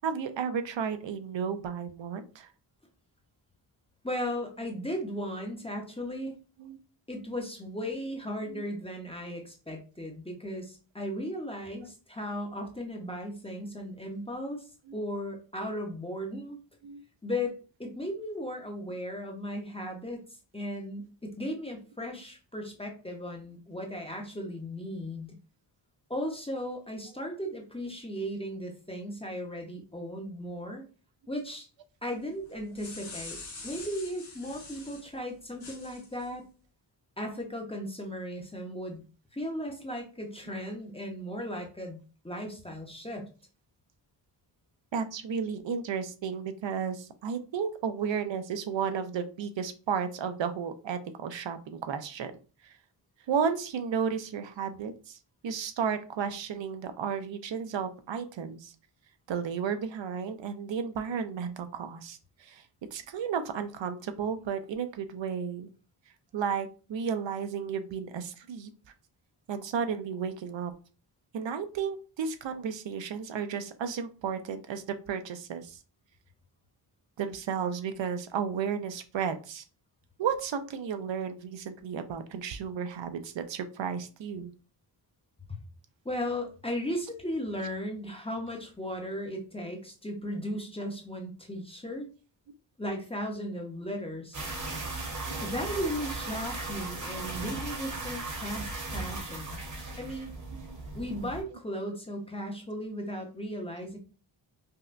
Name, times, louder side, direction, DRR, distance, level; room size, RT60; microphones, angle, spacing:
voice 1, 0.0-2.5 6.6-6.8 8.5-8.6 16.8-17.0 44.9-52.3 52.6-52.8 53.3-55.2 55.4-58.7 59.3-62.6 62.9-65.7 66.3-68.7 69.5-70.7 71.3-75.8 77.2-79.6 80.2-84.5 87.6-87.7 100.5-100.8, right 7 dB, 70° right, 9 dB, 0.5 m, -33 dB
voice 2, 4.0-6.4 7.1-14.7 14.9-16.6 17.2-20.2 20.5-25.4 26.1-30.8 31.3-31.7 32.0-33.4 33.6-36.5 37.2-39.0 39.3-42.0 42.2-43.3 86.0-92.1 92.8-94.4 95.4-99.6 100.0-100.3 100.9-104.0, equal, 15° left, 1 dB, 0.5 m, -36 dB
sound 1, 32.5-35.1 35.6-36.3, left 3 dB, 55° left, 1.7 m, -44 dB
sound 2, 94.3-101.4, right 2 dB, 40° right, 0.8 m, -37 dB
5.3 x 2.1 x 2.5 m, 0.35 s
wide cardioid pair, 175°, 47 cm